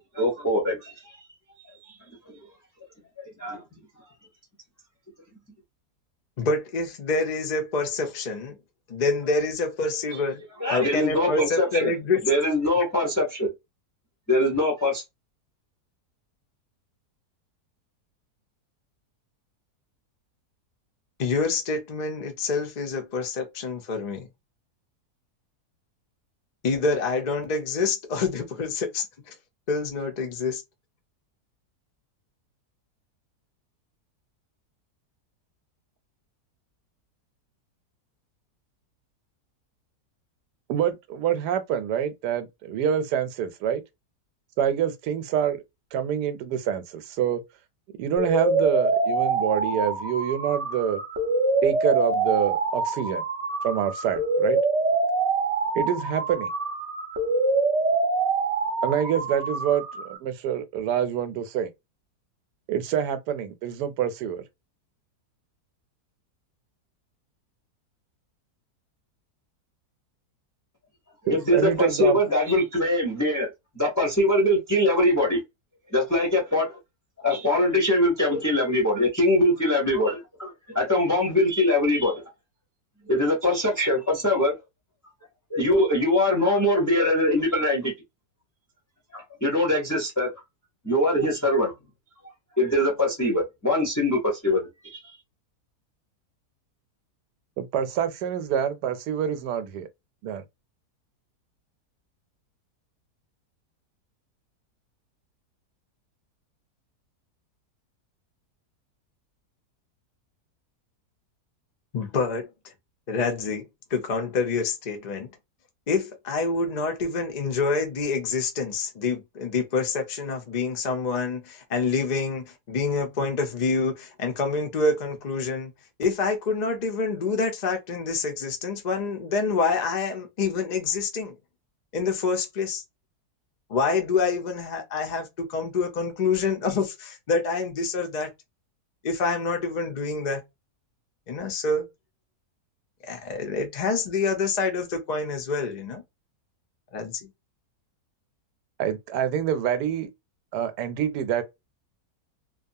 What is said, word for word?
Go for it. But if there is a perception, then there is a perceiver. How there can a no perception perception. exist? There is no perception. There is no perception. Your statement itself is a perception for me. Either I don't exist or the perception does not exist. What what happened, right? That we are the senses, right? So I guess things are coming into the senses. So you don't have the human body as you. You're not the taker of the oxygen from outside, right? It is happening. And I guess that is what Mister Raj want to say. It's a happening. There's no perceiver. If there is a perceiver, that will claim there. The perceiver will kill everybody. Just like a, pot, a politician will kill everybody. A king will kill everybody. Atom bomb will kill everybody. It is a perception, perceiver. You, you are no more there as an independent entity. You don't exist, sir. You are his servant. If there is a perceiver, one single perceiver. The perception is there, perceiver is not here. There. But, Raji, to counter your statement, if I would not even enjoy the existence, the the perception of being someone and living, being a point of view and coming to a conclusion, if I could not even do that fact in this existence, one, then why I am even existing in the first place? Why do I even ha- I have to come to a conclusion of that I am this or that if I am not even doing that? You know, so uh, it has the other side of the coin as well, you know, Raji. I I think the very uh, entity that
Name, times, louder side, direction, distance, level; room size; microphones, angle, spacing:
voice 1, 0.1-1.1 2.3-2.4 3.2-3.6 10.6-11.9 12.2-13.5 14.3-15.0 71.3-75.4 75.9-76.7 77.2-82.2 83.1-84.5 85.5-87.9 89.1-90.3 90.8-91.7 92.6-95.0, left 1 dB, 15° left, 0.6 m, -23 dB
voice 2, 6.4-8.6 8.9-12.2 21.2-24.3 26.6-29.3 29.7-30.6 111.9-112.5 113.1-115.3 115.9-125.7 126.0-131.4 131.9-132.8 133.7-138.3 139.0-140.4 141.3-141.9 143.0-146.0 146.9-147.3, left 4 dB, 75° left, 0.4 m, -27 dB
voice 3, 40.7-43.8 44.6-45.6 45.9-47.4 48.0-51.0 51.6-53.2 53.6-54.6 55.7-56.5 58.8-61.7 62.7-64.4 71.3-72.2 97.6-99.9 100.2-100.4 148.8-150.1 150.5-151.4, right 9 dB, 80° right, 1.1 m, -26 dB
sound 1, 48.2-60.2, right 3 dB, 55° right, 0.9 m, -25 dB
2.7 x 2.3 x 2.6 m
omnidirectional pair, 1.8 m